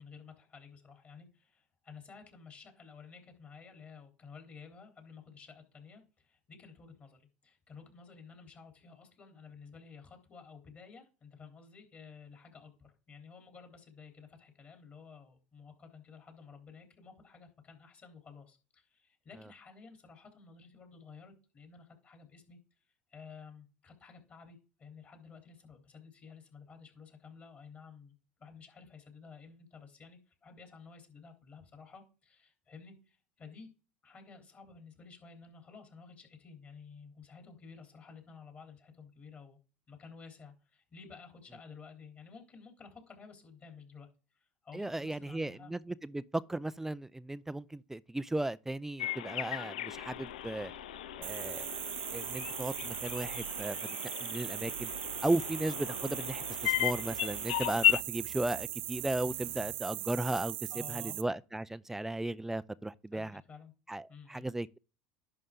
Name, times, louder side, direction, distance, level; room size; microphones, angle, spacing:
voice 1, 0.0-22.6 23.1-33.7 34.0-39.6 39.9-44.1 44.3-45.7 60.7-61.2 63.1-63.7 64.1-64.5, left 5 dB, 35° left, 3.5 m, -53 dB
voice 2, 44.7-50.7 51.2-51.7 52.1-53.8 54.2-54.9 55.2-63.4 63.9-64.8, right 2 dB, 10° right, 0.4 m, -36 dB
sound 1, 49.0-58.0, left 11 dB, 80° left, 0.4 m, -35 dB
sound 2, 49.9-60.7, right 7 dB, 85° right, 1.0 m, -54 dB
sound 3, 51.2-61.2, right 15 dB, 55° right, 0.6 m, -39 dB
11.0 x 5.6 x 3.8 m
hypercardioid pair, 80°, 5 cm